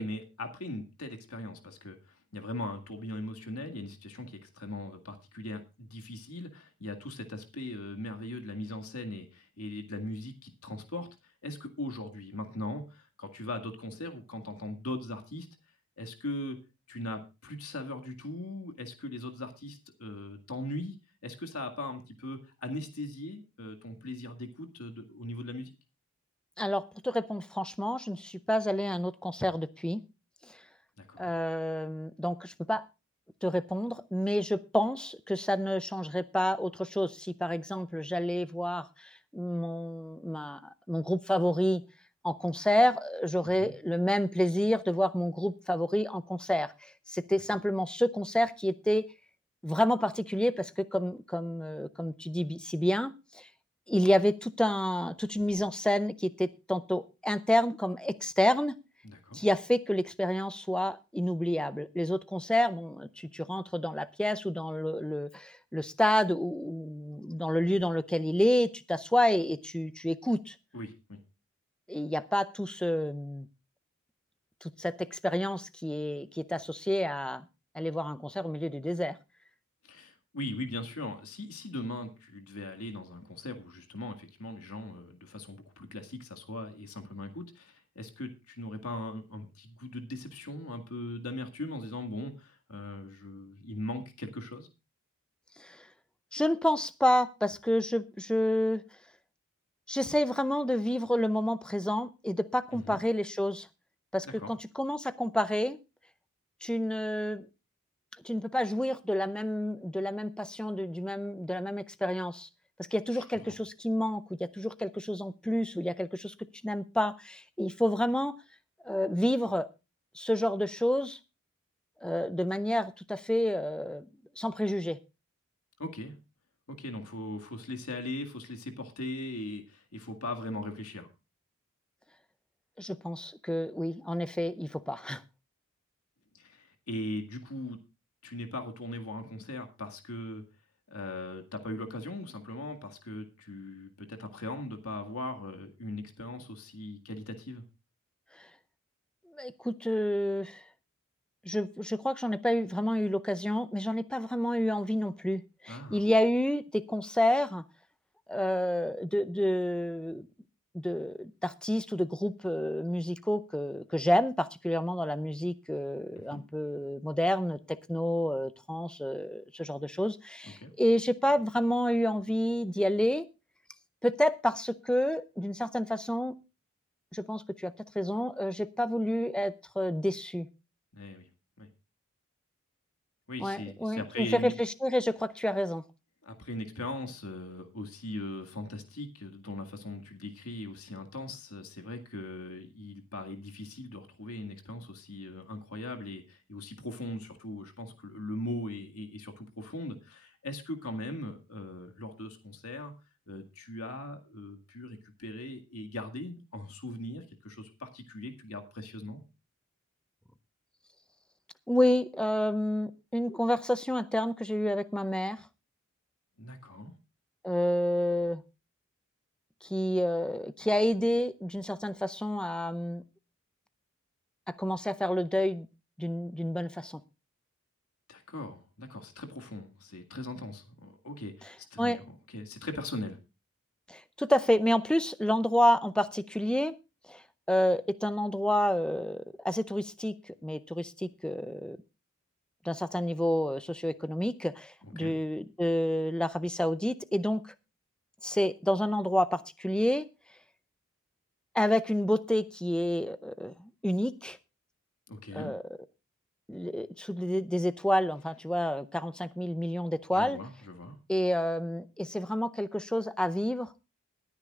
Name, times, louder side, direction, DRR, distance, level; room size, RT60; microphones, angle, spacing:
voice 1, 0.0-11.1 11.4-15.5 16.0-16.6 16.9-20.9 21.2-25.7 31.0-31.3 43.4-43.7 59.0-59.4 70.7-71.2 79.8-94.7 102.7-103.0 104.2-104.5 113.2-113.6 125.8-126.1 126.7-131.1 136.3-137.8 138.2-140.4 140.9-147.6 155.7-156.1 166.3-166.4 170.6-170.7 180.9-181.3 181.6-181.7 183.3-184.5 186.2-202.9 203.3-209.2 216.4-216.9 228.1-233.2 245.0-245.1 255.1-255.5 260.1-261.0, left 1 dB, 90° left, 4 dB, 2.0 m, -40 dB
voice 2, 26.6-30.0 31.2-32.8 33.4-41.8 42.2-49.0 49.6-53.5 53.9-58.8 59.3-70.5 71.9-73.5 74.6-77.4 77.7-79.2 95.6-95.8 96.3-98.8 99.9-103.7 104.1-105.8 106.6-107.5 108.2-112.5 112.9-116.3 116.6-118.4 118.8-119.7 120.1-121.2 122.0-124.1 124.4-125.0 132.8-135.2 149.3-150.6 151.4-157.6 158.3-160.3 160.7-173.3 174.0-176.4 177.1-180.5 183.4-185.8 211.7-215.4 217.4-218.4 219.6-223.0 224.5-225.7 226.0-227.0 231.8-232.0 233.9-236.8 237.1-237.2 237.5-241.8 242.6-247.5 248.2-250.1 251.5-253.5 253.8-254.4 255.3-255.6 256.5-260.4 261.1-263.7, left 1 dB, 5° left, 14 dB, 0.5 m, -29 dB
21.0 x 9.8 x 2.4 m, 0.27 s
head